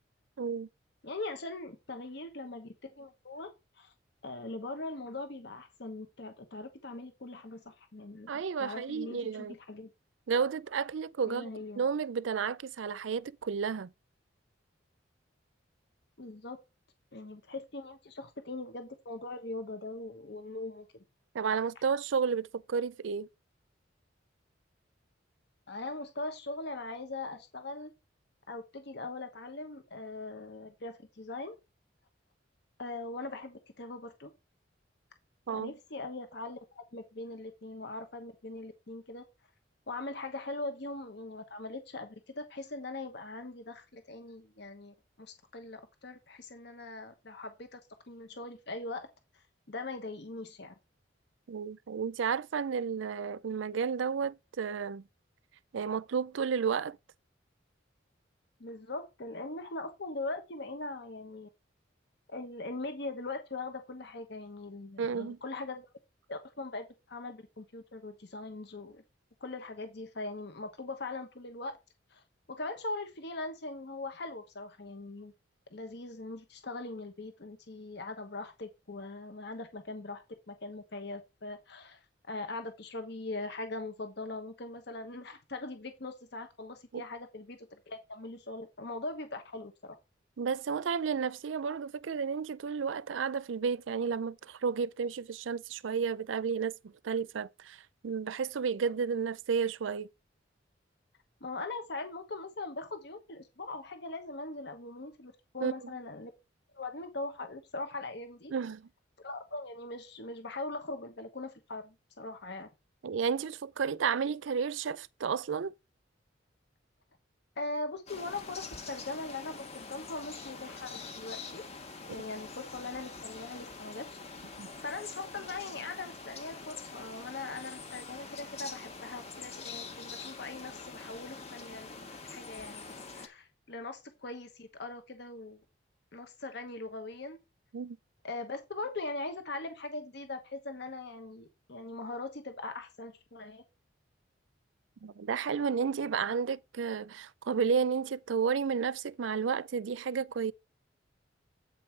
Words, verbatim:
إمم. يعني عشان التغيير لمّا بيبتدي من جوّه آآ لبرّه الموضوع بيبقى أحسن وت تعرفي تعملي كل حاجة صح، يعني أيوه تعرفي إن أنتِ تشوفي حقيقي، الحاجات جودة أكلِك زي ما وجودة هي. نومِك بتنعكس على حياتِك كلّها. بالضبط. يعني بتحسّي إن أنتِ شخص تاني بجد في موضوع الرياضة ده و والنوم وكده. طَب على مستوى الشغل بتفكّري في إيه؟ على مستوى الشغل أنا عايزة أشتغل أو أبتدي الأول أتعلّم آآ graphic design آآ وأنا باحب الكتابة برضه، آه. فنِفْسي أوي أتعلّم أدمج بين الاتنين وأعرف أدمج بين الاتنين كده وأعمل حاجة حلوة بيهم يعني ما اتعملتش قبل كده، بحيث إن أنا يبقى عندي دخل تاني يعني مستقل أكتر، بحيث إن أنا لو حبيت أستقيل من شغلي في أي وقت ده ما يضايقنيش يعني. أنتِ عارفة إن ال المجال دوّة آآ مطلوب طول الوقت؟ بالضبط، لإن إحنا أصلًا دلوقتي بقينا يعني ال الميديا دلوقتي واخدة كل حاجة، يعني ال يعني إمم. كل حاجة دلوقتي أصلًا بقت بتتعمل بالكمبيوتر والdesigns و وكل الحاجات دي، فيعني مطلوبة فعلًا طول الوقت. وكمان شغل الfreelancing هو حلو بصراحة، يعني لذيذ إن أنتِ تشتغلي من البيت وأنتِ قاعدة براحتك وقاعدة في مكان براحتك، مكان مكيّف، آآ قاعدة بتشربي حاجة مفضلة، ممكن مثلًا تاخدي break نُص ساعة تخلّصي فيها حاجة في البيت وترجعي تكمّلي شغلِك، فالموضوع بيبقى حلو بصراحة. بس مُتعب للنفسية برضه فكرة إن أنتِ طول الوقت قاعدة في البيت، يعني لمّا بتخرجي بتمشي في الشمس شوية، بتقابلي ناس مختلفة، باحسّه بيجدد النفسية شوية. ما هو أنا ساعات ممكن مثلًا باخد يوم في الأسبوع أو حاجة لازم أنزل أو يومين في الأسبوع إمم. مثلًا أقلِّب وبعدين الجو حَر بصراحة الأيام دي، فأنا أصلًا يعني مش مش باحاول أخرج من البلكونة في الحَر بصراحة يعني. يعني أنتِ بتفكّري تعملي career shift أصلًا؟ آآ بُصّي، هو أنا فرص الترجمة اللي أنا بافضّلها مش متاحة دلوقتي، يعني الفرصة اللي أنا مستنياها لسه ما جاتش، فأنا مش هافضل بقى يعني قاعدة مستنية الفرصة، وأنا أنا الترجمة كده، كده باحبها وكده، كده يعني مش باشوف أي نَفْسي باحوّله في ثانية لحاجة يعني لنَص كويس يتقرا كده ونَص غني لغويًا. إمم. آآ بس برضه يعني عايزة أتعلّم حاجة جديدة بحيث إن أنا يعني يعني مهاراتي تبقى أحسن شوية. ده حلو إن أنتِ يبقى عندِك آه، قابلية إن أنتِ تطوّري من نفسِك مع الوقت، دي حاجة كويسة.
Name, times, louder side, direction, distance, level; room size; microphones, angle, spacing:
voice 1, 0.4-0.7 8.3-9.6 10.3-11.5 11.8-13.9 21.3-23.3 35.5-35.7 51.5-55.0 55.7-57.0 65.0-65.4 86.9-87.0 90.4-100.1 105.6-105.9 108.5-108.9 113.0-115.7 124.6-124.7 137.7-138.0 145.0-150.5, right 6 dB, 90° right, 0.4 m, -32 dB
voice 2, 1.0-3.5 3.8-3.9 4.2-8.3 8.6-9.9 11.2-11.8 16.2-16.6 17.1-20.9 25.7-27.9 28.5-31.6 32.8-34.3 35.5-39.2 39.9-47.8 48.1-49.1 49.7-50.7 58.6-61.5 62.3-65.9 66.3-69.0 69.4-71.8 72.1-72.2 72.5-75.3 75.7-82.0 82.3-90.0 101.4-106.3 106.7-108.5 109.2-112.7 117.6-121.7 122.1-124.1 124.8-135.6 136.1-137.4 138.2-143.6, left 2 dB, 60° left, 1.1 m, -41 dB
sound 1, 118.1-133.3, left 4 dB, 35° left, 1.2 m, -45 dB
8.5 x 5.3 x 4.5 m
head